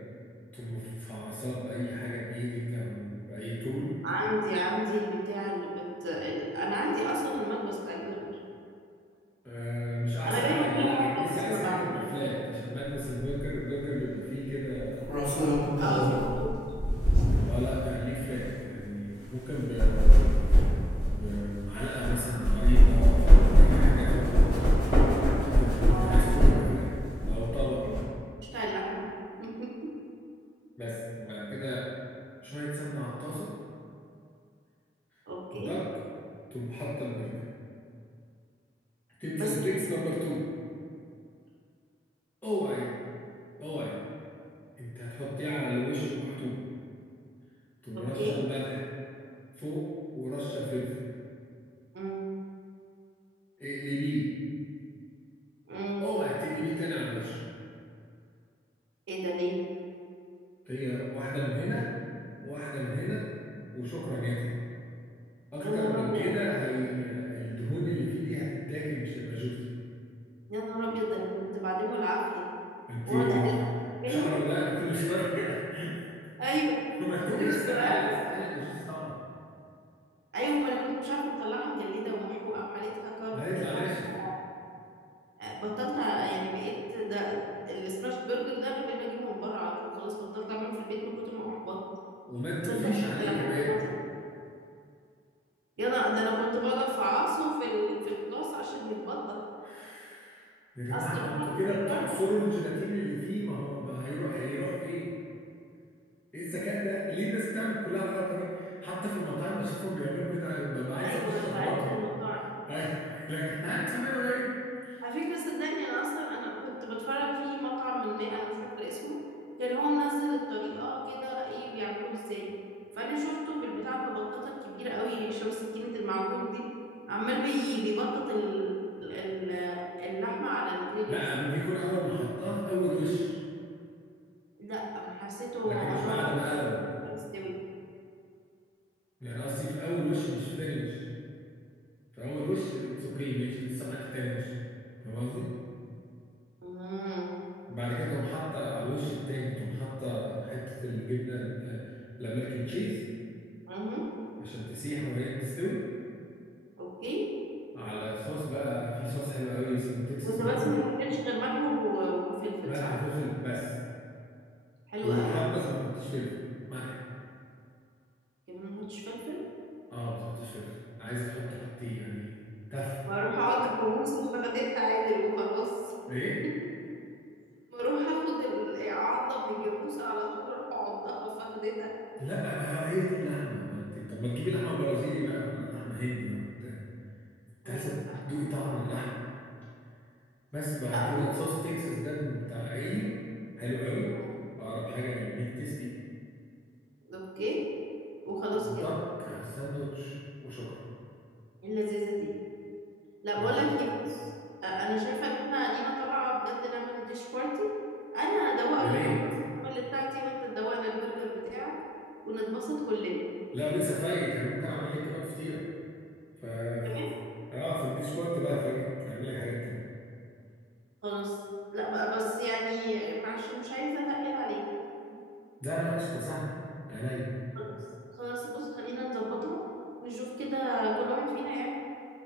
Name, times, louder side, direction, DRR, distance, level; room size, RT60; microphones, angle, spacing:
voice 1, 0.5-4.0 9.4-15.0 15.9-16.1 17.4-20.8 21.1-24.4 25.5-26.9 27.3-27.9 30.8-31.9 32.4-33.5 35.5-35.9 36.5-37.3 39.2-40.5 42.4-42.9 43.6-44.0 44.8-46.6 47.8-48.9 49.6-51.0 53.6-54.3 56.0-57.4 60.7-61.9 62.4-63.3 63.7-64.5 65.5-69.7 72.9-73.6 74.1-76.1 76.4-76.5 77.0-79.2 83.3-84.1 92.2-93.8 99.6-100.5 100.7-105.1 106.3-112.0 112.7-115.0 131.1-133.4 135.7-136.8 139.2-141.0 142.1-144.6 145.0-145.6 147.7-151.8 152.2-153.0 154.4-155.8 157.7-160.7 162.6-163.7 165.0-166.4 166.7-167.0 169.9-173.0 176.1-176.4 182.2-186.8 187.6-188.0 188.2-189.1 190.5-193.2 193.6-194.1 194.6-195.9 198.6-200.8 203.4-203.6 208.8-209.2 213.5-215.7 216.4-216.9 217.5-219.8 225.1-225.2 225.6-226.5 226.9-227.3, equal, 10° left, -10 dB, 0.6 m, -33 dB
voice 2, 4.0-8.3 10.3-12.1 15.8-16.5 25.9-26.4 27.8-27.9 28.4-29.1 29.4-29.9 35.3-35.7 39.3-39.7 47.9-48.3 51.9-52.2 55.7-56.0 59.1-59.6 65.6-66.2 70.5-72.4 73.1-73.6 74.0-74.4 76.4-76.8 77.2-78.2 80.3-83.8 84.2-84.4 85.4-91.8 92.7-93.9 95.8-99.4 100.9-102.2 111.0-112.4 115.0-119.2 119.6-122.5 122.9-126.6 127.1-128.7 129.0-131.2 134.6-136.2 136.5-136.7 137.0-137.6 146.6-147.3 153.7-154.0 156.8-157.3 160.2-162.9 164.9-165.4 168.5-169.4 173.1-175.7 177.7-181.9 187.6-188.2 190.9-191.2 194.0-194.3 197.1-197.6 198.2-198.9 201.6-202.3 203.2-204.3 204.6-207.7 208.1-211.7 212.2-213.2 216.8-217.1 221.0-221.4 221.7-224.6 227.6-227.7 228.2-229.6 230.0-231.7, equal, 70° right, -2 dB, 0.4 m, -32 dB
sound 1, 13.3-13.5 14.7-17.6 18.3-18.5 19.5-22.1 22.4-26.8 27.2-28.0, equal, 55° left, 1.1 m, -21 dB
2.5 x 2.4 x 2.2 m, 2.3 s
head